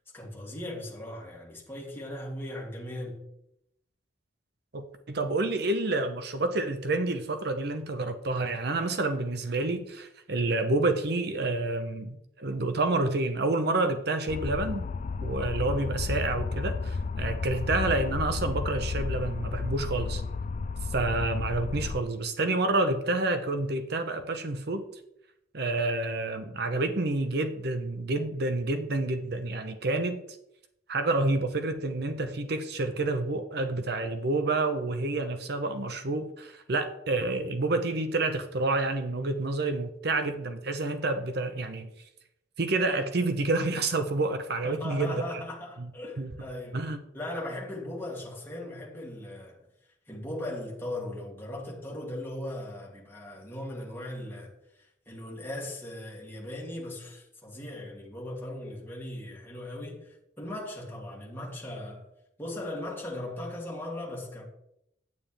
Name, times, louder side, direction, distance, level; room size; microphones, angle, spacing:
voice 1, 0.1-3.3 44.6-49.7 50.1-62.0 62.4-64.4, left 1 dB, 15° left, 2.6 m, -38 dB
voice 2, 4.7-14.9 15.2-20.2 20.9-24.8 25.5-30.2 30.9-41.9 42.6-45.1 46.2-46.3 46.7-47.0, right 2 dB, 60° right, 0.8 m, -29 dB
sound 1, 14.3-22.0, left 4 dB, 45° left, 0.3 m, -32 dB
9.5 x 8.9 x 3.4 m
head